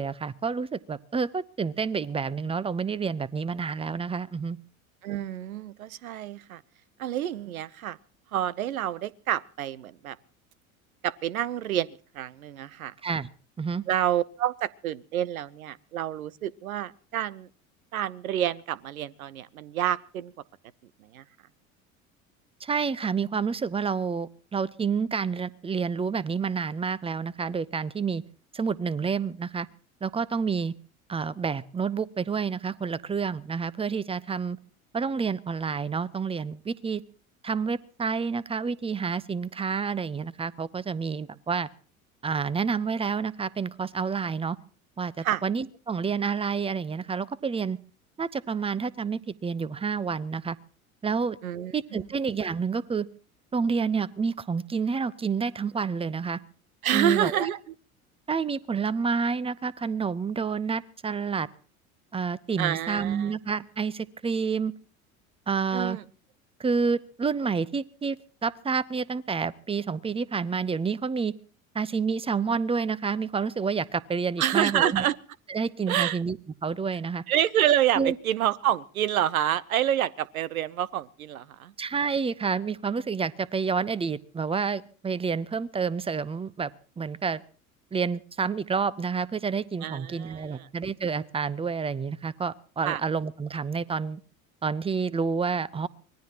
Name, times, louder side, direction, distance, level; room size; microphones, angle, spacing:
voice 1, 0.0-4.6 13.0-13.3 13.6-13.8 22.6-28.2 28.5-29.7 30.0-30.7 31.1-34.6 34.9-37.0 37.4-41.7 42.2-44.6 45.0-47.8 48.2-50.6 51.0-51.4 51.7-53.1 53.5-56.4 56.9-57.5 58.3-61.5 62.1-64.7 65.5-66.0 66.6-68.2 68.4-71.3 71.7-75.0 75.5-77.2 77.9-78.2 81.8-86.7 87.0-87.4 87.9-94.2 94.6-95.9, right 5 dB, 15° right, 0.7 m, -29 dB
voice 2, 5.0-6.6 7.0-8.0 8.3-10.2 11.0-12.9 13.9-17.5 17.9-20.3 21.1-21.2 45.2-45.4 51.4-51.7 56.8-57.6 62.6-63.3 65.7-66.0 74.4-75.1 75.9-76.2 77.3-81.7 89.8-90.7 92.8-93.0, right 11 dB, 80° right, 0.7 m, -28 dB
24.5 x 19.5 x 2.9 m
figure-of-eight pair, 70°, 42 cm